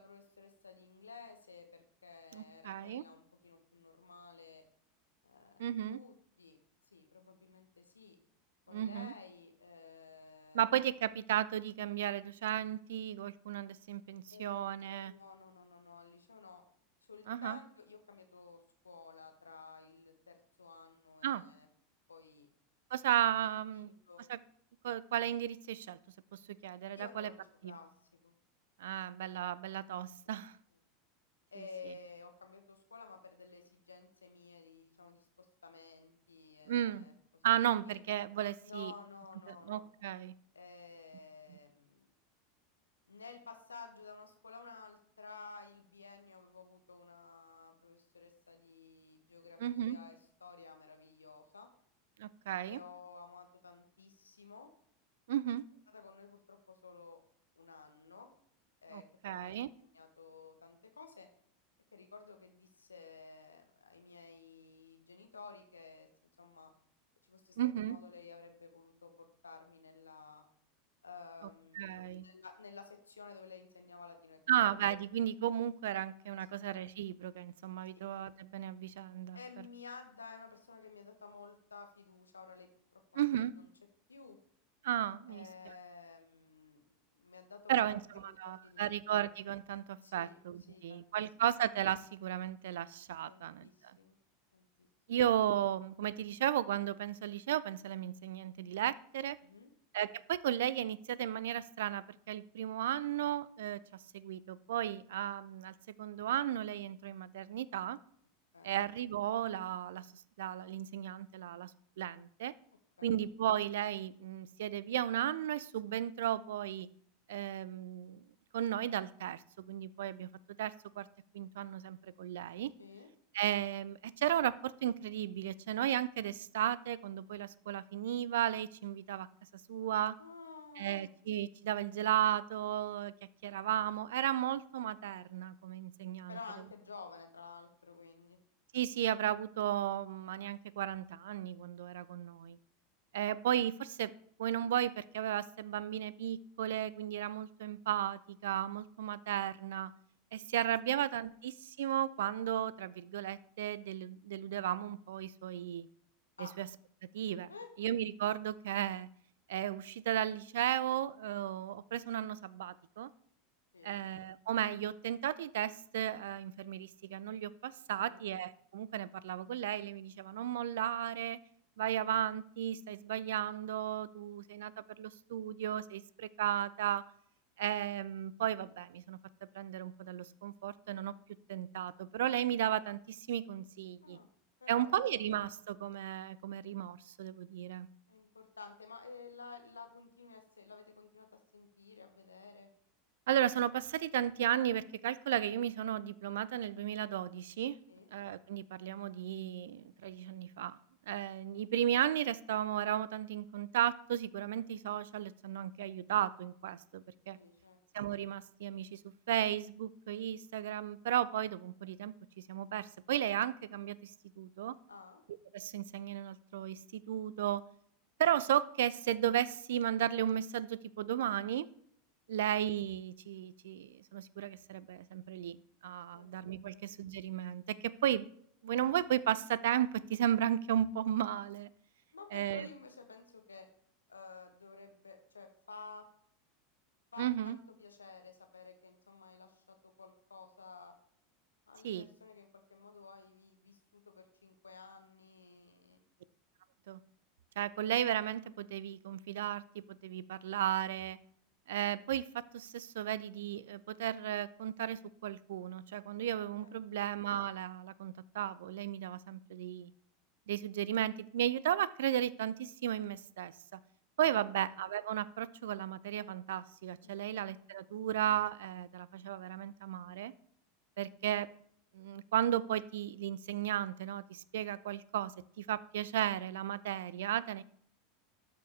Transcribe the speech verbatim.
professoressa di inglese perché Okay. era un pochino più normale eh, di Mh-mh. tutti, sì, probabilmente sì, con Mh-mh. lei. Ma poi ti è eh, capitato di cambiare docenti? Qualcuno andasse in Eh, pensione? no, no, no, no, no, al liceo no, Ah-ah. soltanto io ho cambiato scuola tra il terzo anno Ah. e poi Cosa il mhmm, cosa quinto. co quale indirizzo hai scelto, se posso chiedere? Io Da quale ancora liceo partiv classico. Ah, bella bella tosta. Sì, sì. E ho cambiato scuola, ma per delle esigenze mie di diciamo di spostamenti Mh. e cose Ah, non varie. perché No, volessi no, no, no. okay. Ehm, nel passaggio da una scuola a un'altra, il biennio avevo avuto una professoressa di geografia e Mh-mh. storia meravigliosa, che Okay. ho amato tantissimo. È Mh-mh. stata con noi purtroppo solo un anno, e che però mi ha Okay. insegnato tante cose, e che ricordo che disse ai miei genitori che se insomma ci fosse stato modo Mh-mh. lei avrebbe voluto portarmi nella, ehm, Okay. nella, nella sezione dove lei insegnava latino e Ah, greco. vedi, quindi comunque era anche una Sì, cosa reciproca, insomma, vi sì. trovavate bene a vicenda. E mi Perfetto. ha da è una persona che mi ha data molta fiducia, ora lei purtroppo non Mh-mh. non c'è più. Ah, mi dispia Ehm, mi ha dato Però molta insomma molta la la fiducia. ricordi con tanto Sì, affetto, sì, quindi qualcosa tantissimo. te l'ha sicuramente lasciata nel Tantissimo, tantissimo. Io, come ti dicevo, quando penso al liceo penso alla mia insegnante di lettere, Mh-mh. ehm, che poi con lei è iniziata in maniera strana perché il primo anno, ehm, ci ha seguito, poi a mhmm, al secondo anno lei entrò in maternità e Okay. arrivò la la sos la la l'insegnante, la la supplente, Okay. quindi poi lei, mhmm, siede via un anno e subentrò poi, ehm, con noi dal terzo, quindi poi abbiamo fatto terzo, quarto e quinto anno sempre con lei. Sì. Ehm, e c'era un rapporto incredibile, cioè noi anche d'estate, quando poi la scuola finiva, lei ci invitava a casa sua, ehm, Ah. ci ci dava il gelato, chiacchieravamo, era molto materna come Era insegnante, devo anche giovane tra l'altro, quindi. Sì, sì, avrà avuto, ma neanche quaranta anni quando era con noi. E poi forse vuoi non vuoi perché aveva 'ste bambine piccole, quindi era molto empatica, molto materna e si arrabbiava tantissimo quando, tra virgolette, "delu deludevamo un po' i suoi le sue Ah. aspettative". Io mi ricordo che, ehm, uscita dal liceo, uhm, ho preso un anno sabbatico, Sì. ehm, o meglio ho tentato i test, ehm, infermieristica, non li ho passati e Okay. comunque ne parlavo con lei, lei mi diceva: "Non mollare, vai avanti, stai sbagliando, tu sei nata per lo studio, sei sprecata". Ehm, poi vabbè, mi sono fatta prendere un po' dallo sconforto e non ho più tentato, però lei mi dava tantissimi consigli Ah, e un po' però mi è rimasto come come rimorso, devo dire. è importante, ma, ehm, la la continui a se l'avete continuata a sentire, a vedere? Allora, sono passati tanti anni perché calcola che io mi sono diplomata nel duemiladodici, Sì. ehm, quindi parliamo di tredici anni fa. Ehm, i primi anni restavamo eravamo tanto in contatto, sicuramente i social ci hanno anche aiutato in questo, perché Sì, certo. siamo rimasti amici su Facebook, Instagram, però poi dopo un po' di tempo ci siamo perse. Poi lei ha anche cambiato istituto, Ah. quindi adesso insegna in un altro istituto, però so che se dovessi mandarle un messaggio tipo domani, lei ci ci sono sicura che sarebbe sempre lì a Eh darmi sì. qualche suggerimento e che poi, vuoi non vuoi, poi passa tempo e ti sembra anche un po' male. Vabbè, però io Ehm invece penso che, uhm, dovrebbe cioè fa fa Mh-mh. tanto piacere sapere che insomma hai lasciato qualcosa alle Sì. persone che in qualche modo hai vissuto per cinque anni. Sì, esatto. Cioè con lei veramente potevi confidarti, potevi parlare. Ehm, poi il fatto stesso vedi di, ehm, poter contare su qualcuno, cioè quando io avevo un Eh. problema la la contattavo, lei mi dava sempre dei dei suggerimenti, mi aiutava a credere tantissimo in me stessa. Poi Sì. vabbè, aveva un approccio con la materia fantastica, cioè lei la letteratura, ehm, te la faceva veramente amare perché, mhmm, quando poi ti l'insegnante, no, ti spiega qualcosa e ti fa piacere la materia, te ne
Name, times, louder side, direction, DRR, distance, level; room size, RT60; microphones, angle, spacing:
voice 1, 0.0-4.6 5.2-6.6 6.9-8.2 8.7-10.9 14.3-14.6 14.9-16.6 17.1-21.7 22.1-22.5 23.7-24.2 26.9-27.9 28.2-28.3 31.5-38.0 38.7-39.9 40.5-42.1 43.1-51.7 52.7-54.7 55.9-57.2 57.6-58.3 58.8-61.3 61.9-66.7 67.3-70.4 71.0-74.7 76.5-76.6 77.9-78.0 79.3-83.3 83.6-83.7 84.1-84.4 85.3-89.0 90.0-90.4 90.7-91.3 93.2-94.2 94.5-95.2 99.4-99.7 108.5-108.9 113.0-113.2 122.8-123.1 130.2-131.1 136.3-138.4 150.8-151.0 156.4-156.5 157.5-157.7 163.7-164.0 168.0-168.2 184.0-184.3 184.6-184.9 188.1-192.7 197.9-198.1 207.3-207.8 214.9-215.2 222.3-222.4 226.1-226.3 226.7-226.8 232.1-233.7 234.1-236.1 237.1-241.0 241.7-246.0 256.6-256.8 264.2-264.5 267.0-267.1, left 4 dB, 80° left, 7 dB, 1.1 m, -53 dB
voice 2, 2.3-3.0 5.6-6.0 8.7-9.1 10.5-15.1 17.3-17.6 21.2-21.4 22.9-23.9 24.3-24.4 24.8-26.0 26.3-27.3 27.6-27.8 28.8-30.5 36.7-37.1 37.4-38.9 39.7-40.3 49.6-50.0 52.2-52.8 55.3-55.6 58.9-59.7 67.6-68.0 71.7-72.3 74.5-79.4 83.2-83.5 84.8-85.5 87.7-94.0 95.1-99.4 99.9-108.0 108.6-111.7 112.0-112.5 113.0-116.9 117.3-118.2 118.5-120.3 120.6-121.1 121.3-122.7 123.3-129.3 129.7-130.2 130.8-133.1 133.4-136.4 138.7-142.6 143.1-144.1 144.4-149.9 150.3-155.9 156.4-156.7 157.1-157.5 157.8-159.1 159.5-163.1 163.8-171.4 171.8-177.0 177.6-179.2 179.5-181.1 181.5-184.2 184.7-187.9 193.3-197.8 198.1-200.8 201.1-207.4 207.9-209.0 209.3-212.1 212.5-214.7 215.5-217.6 218.2-221.7 222.3-228.3 228.6-231.7 232.3-232.7 237.2-237.6 241.8-242.1 246.9-247.0 247.6-251.2 251.7-259.9 260.5-263.8 264.2-270.3 271.0-271.5 271.9-277.6, right 11 dB, 65° right, 20 dB, 0.3 m, -34 dB
12.5 x 5.0 x 3.4 m, 0.66 s
figure-of-eight pair, 85°, 0 cm